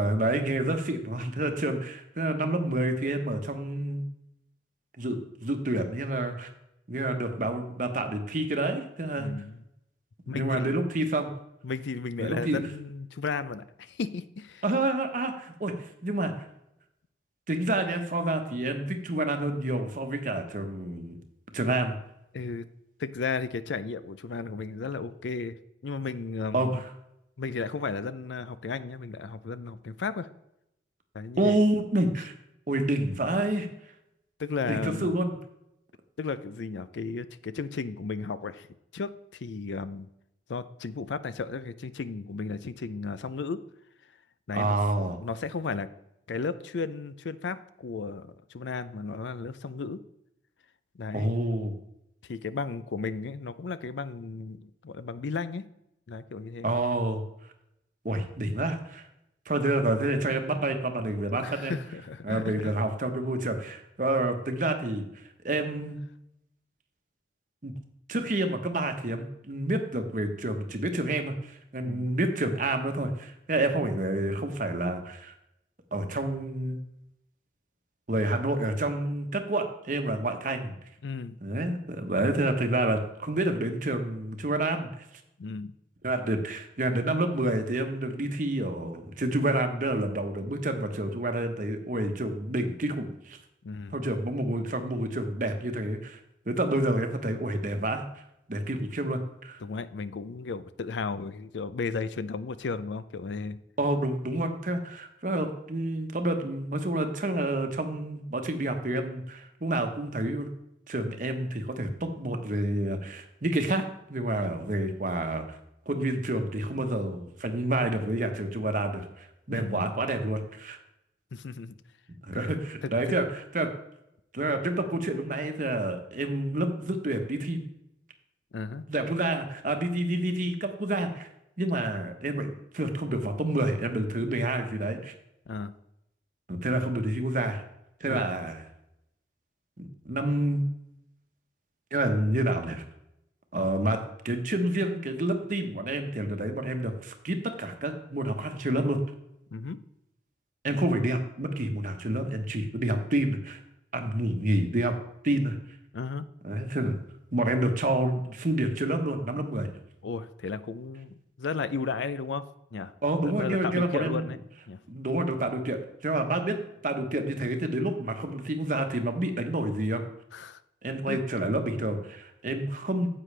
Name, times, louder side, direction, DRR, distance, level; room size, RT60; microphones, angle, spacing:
voice 1, 0.0-4.0 5.0-6.5 6.9-9.3 10.3-11.3 12.2-12.6 14.6-15.7 16.0-16.3 17.5-21.1 21.5-22.0 26.5-26.8 31.4-32.3 32.7-33.7 34.7-35.3 44.5-45.2 51.1-51.7 56.6-57.2 58.0-59.1 59.5-61.7 62.2-65.0 65.4-66.0 67.6-67.7 68.1-75.3 75.9-76.8 78.1-80.7 81.4-84.9 86.0-93.4 93.9-96.2 96.5-98.0 98.5-99.6 103.8-110.5 110.9-113.8 114.1-115.6 115.9-120.8 122.3-123.2 123.5-123.7 124.3-127.6 128.9-131.3 131.6-135.1 136.5-137.6 138.0-138.6 140.0-140.6 141.9-142.8 143.5-144.0 144.2-149.0 150.6-153.6 153.9-155.0 155.2-155.6 156.4-156.9 157.3-159.7 163.0-164.2 164.9-165.8 166.0-166.6 166.8-170.0 170.8-173.1, right 1 dB, 45° right, 6 dB, 1.0 m, -28 dB
voice 2, 9.2-9.6 10.3-10.8 11.6-14.6 22.3-22.7 23.0-25.6 25.8-26.8 27.4-30.3 31.1-31.6 34.4-35.2 36.2-38.7 38.9-40.1 40.5-43.6 44.5-44.8 45.0-45.9 46.3-50.0 50.9-51.3 52.2-55.6 56.1-56.7 61.4-62.7 71.8-72.1 81.0-81.4 85.4-85.7 93.6-94.0 99.6-103.6 114.3-114.7 119.5-119.9 121.3-121.8 122.3-122.4 122.8-123.2 128.5-128.8 135.5-135.7 138.0-138.2 149.5-149.8 155.9-156.3 160.0-162.9 163.2-164.4 164.7-164.8 170.3-170.6 171.1-171.2, left 4 dB, 90° left, 15 dB, 0.5 m, -34 dB
9.9 x 7.6 x 3.3 m, 0.81 s
head